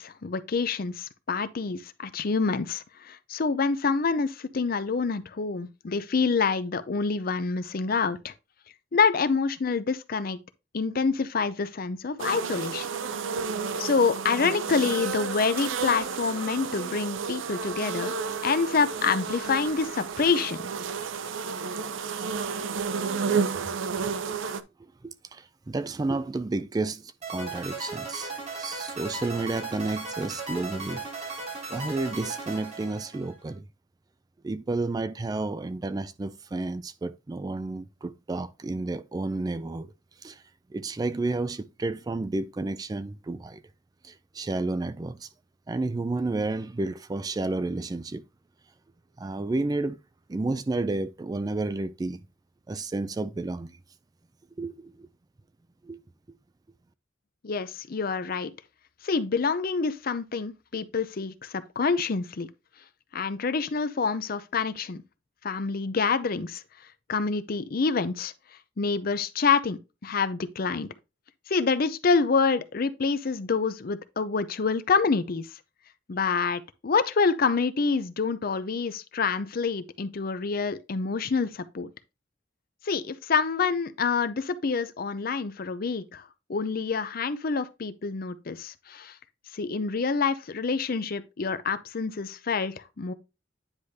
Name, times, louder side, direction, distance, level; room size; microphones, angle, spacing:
voice 1, 0.0-8.3 8.9-10.4 10.7-12.9 13.8-18.1 18.4-20.6 57.4-58.5 59.0-62.5 63.1-65.0 65.4-66.6 67.1-68.3 68.8-70.9 71.5-75.5 76.1-81.9 82.8-86.2 86.5-89.1 89.5-93.1, left 5 dB, 50° left, 0.6 m, -27 dB
sound 1, 12.2-24.6, right 5 dB, 90° right, 0.6 m, -31 dB
voice 2, 25.0-28.3 28.6-31.0 31.3-31.4 31.7-33.7 34.4-39.9 40.2-40.4 40.7-43.6 44.0-45.3 45.7-48.2 49.2-50.0 50.3-52.2 52.7-53.7 54.6-55.1 55.8-56.0, right 2 dB, 20° right, 0.3 m, -31 dB
sound 2, 27.2-33.5, right 3 dB, 35° right, 2.9 m, -37 dB
9.7 x 4.9 x 2.7 m
head